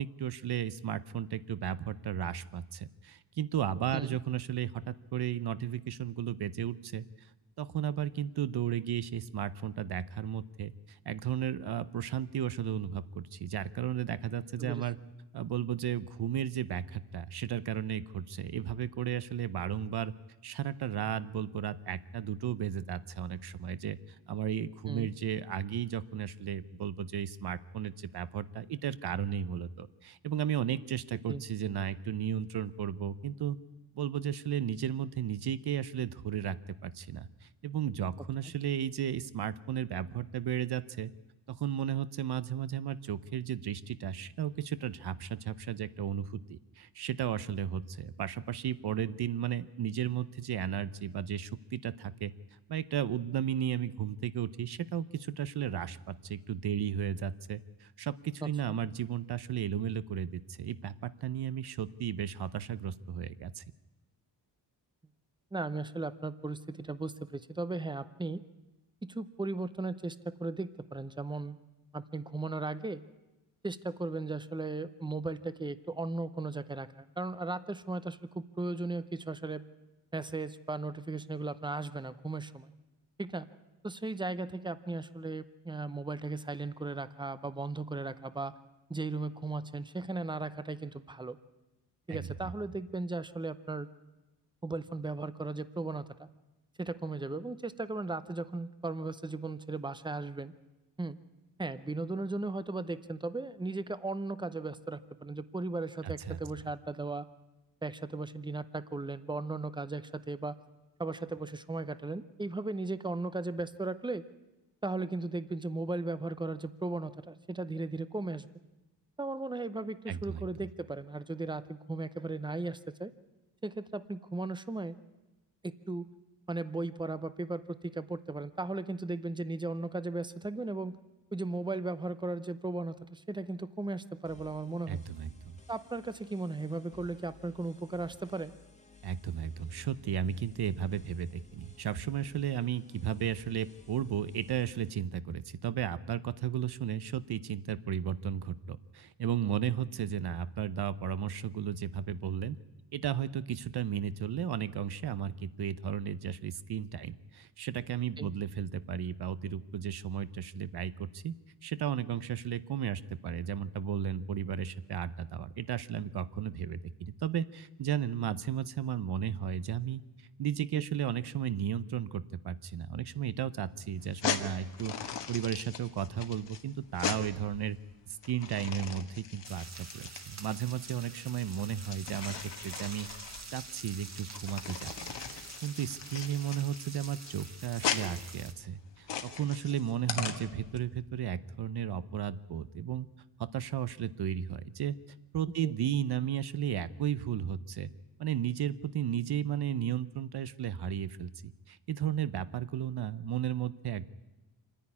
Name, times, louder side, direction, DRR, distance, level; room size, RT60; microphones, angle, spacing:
voice 1, 0.0-7.1 7.6-15.0 15.3-20.1 20.4-24.0 24.3-33.6 33.9-36.6 36.8-41.1 41.5-52.3 52.7-63.6 92.1-92.3 106.0-106.4 120.1-120.4 134.9-135.5 139.0-152.6 152.9-161.3 161.6-170.0 170.4-177.8 178.2-179.6 179.9-182.4 182.6-183.1 183.5-184.9 185.3-193.1 193.4-194.9 195.3-197.9 198.2-204.1, right 9 dB, 60° right, 16 dB, 0.8 m, -34 dB
voice 2, 58.4-58.8 65.5-68.4 69.0-71.6 71.9-73.0 73.6-79.6 80.1-82.7 83.2-83.5 83.8-88.5 88.9-91.4 92.1-93.9 94.6-96.3 96.8-100.5 101.0-101.2 101.6-107.3 107.8-110.6 111.0-114.2 114.8-118.5 119.2-123.1 123.6-125.0 125.6-126.1 126.5-131.0 131.3-135.0 135.7-138.5 158.2-158.3 170.7-170.8 195.6-195.7, right 3 dB, 10° right, 14 dB, 0.7 m, -36 dB
sound 1, 134.2-144.9, left 3 dB, 15° left, 1.5 m, -58 dB
sound 2, 174.0-190.8, left 7 dB, 70° left, 1.5 m, -39 dB
sound 3, 179.4-188.5, right 4 dB, 35° right, 1.8 m, -47 dB
26.0 x 10.0 x 9.7 m, 1.0 s
wide cardioid pair, 125°, 44 cm